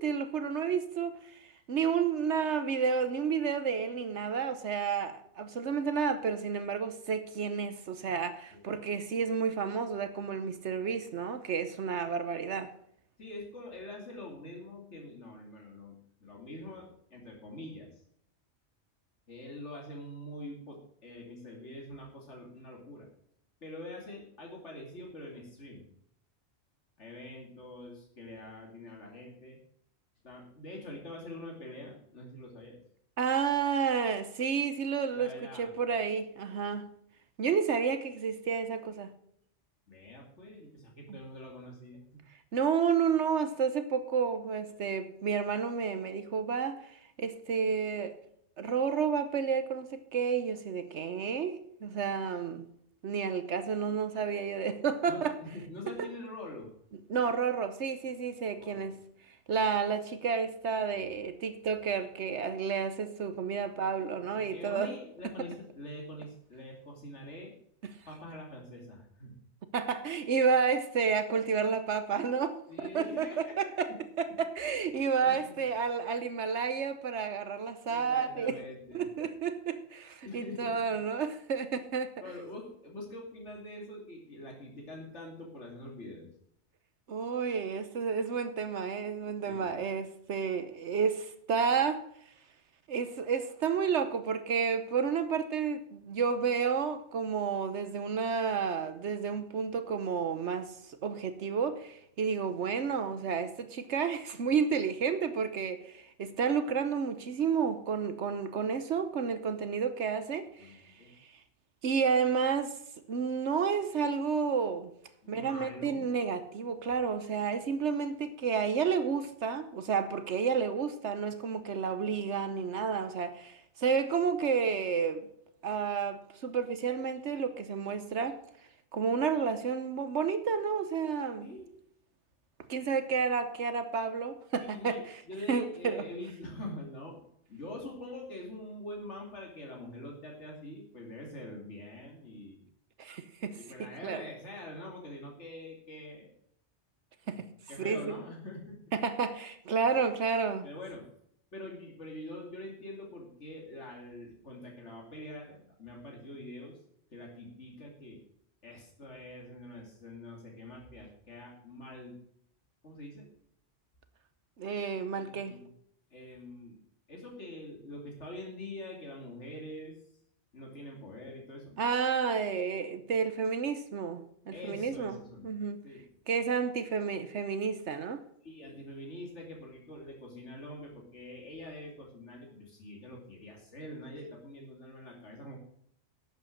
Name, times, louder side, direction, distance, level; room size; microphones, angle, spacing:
voice 1, 0.0-12.7 33.2-36.9 37.4-39.1 41.1-41.2 42.5-48.1 48.6-52.6 53.0-55.3 57.1-59.0 59.3-64.9 69.7-73.9 74.2-78.6 78.9-82.1 87.1-92.0 92.9-110.8 111.2-111.3 111.8-112.8 113.1-114.9 115.3-125.3 125.6-128.4 128.9-131.5 132.7-135.0 135.5-136.0 143.0-144.2 147.3-147.4 147.8-148.2 148.9-150.7 164.6-165.6 171.8-175.2 175.4-175.8 176.3-178.2, right 6 dB, 75° right, 1.2 m, -31 dB
voice 2, 13.2-18.0 19.3-23.1 23.6-25.8 27.0-29.6 30.2-32.8 35.1-35.7 39.9-42.2 55.1-56.7 58.6-58.9 60.9-61.1 64.3-67.5 68.1-69.3 72.7-73.7 75.2-75.6 77.9-79.0 80.2-80.8 82.2-86.3 89.5-89.8 110.6-111.1 115.2-116.1 131.4-131.7 134.6-142.6 143.6-146.3 147.2-147.4 147.7-148.9 150.6-151.1 151.5-156.8 157.1-158.2 158.6-162.2 162.8-163.3 165.2-165.7 166.1-166.8 167.1-170.0 170.5-171.8 174.5-175.5 175.8-176.1 178.4-185.6, left 1 dB, 80° left, 3.0 m, -45 dB
11.5 x 8.0 x 6.4 m
omnidirectional pair, 1.2 m